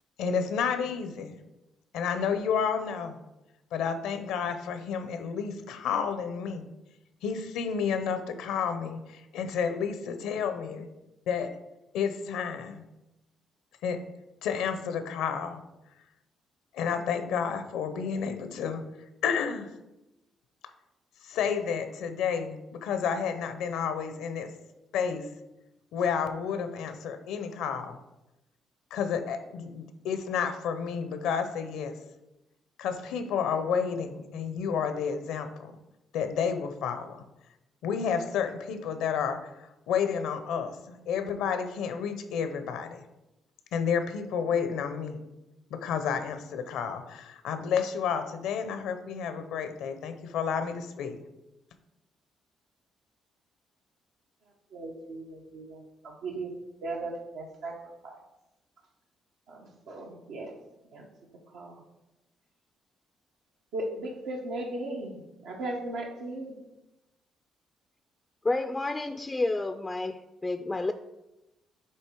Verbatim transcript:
And it's not easy. And I know you all know. But I thank God for him at least calling me. He see me enough to call me and to at least to tell me that it's time to answer the call. And I thank God for being able to say that today, because I had not been always in that space where I would have answered any call. Because it, it's not for me, but God said yes. Because people are waiting, and you are the example that they will follow. We have certain people that are waiting on us. Everybody can't reach everybody. And there are people waiting on me because I answered the call. I bless you all today, and I hope you have a great day. Thank you for allowing me to speak. Obedience is better than sacrifice. Um, so, yes, answer the call. Big Sis Nadine, I pass it back to you. Great morning to you, my big, my little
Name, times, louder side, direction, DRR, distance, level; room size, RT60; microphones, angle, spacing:
voice 1, 0.2-1.4 1.9-3.2 3.7-6.7 7.2-10.9 11.3-11.5 11.9-12.8 13.8-14.0 14.4-15.6 16.7-18.8 19.2-19.7 21.2-24.5 24.9-25.3 25.9-28.0 28.9-32.0 32.8-35.7 36.1-37.2 37.8-39.4 39.9-43.0 43.7-45.2 45.7-51.2, left 7 dB, 90° left, 9 dB, 0.7 m, -30 dB
voice 2, 54.7-55.8 56.2-56.5 56.8-57.7 58.0-58.1 59.5-60.5 60.9-61.1 61.5-61.8 63.7-66.5, right 2 dB, 85° right, 0 dB, 1.0 m, -37 dB
voice 3, 68.4-70.9, left 2 dB, 20° left, 9 dB, 0.3 m, -30 dB
7.8 x 3.2 x 4.6 m, 0.96 s
cardioid pair, 90°, 0 cm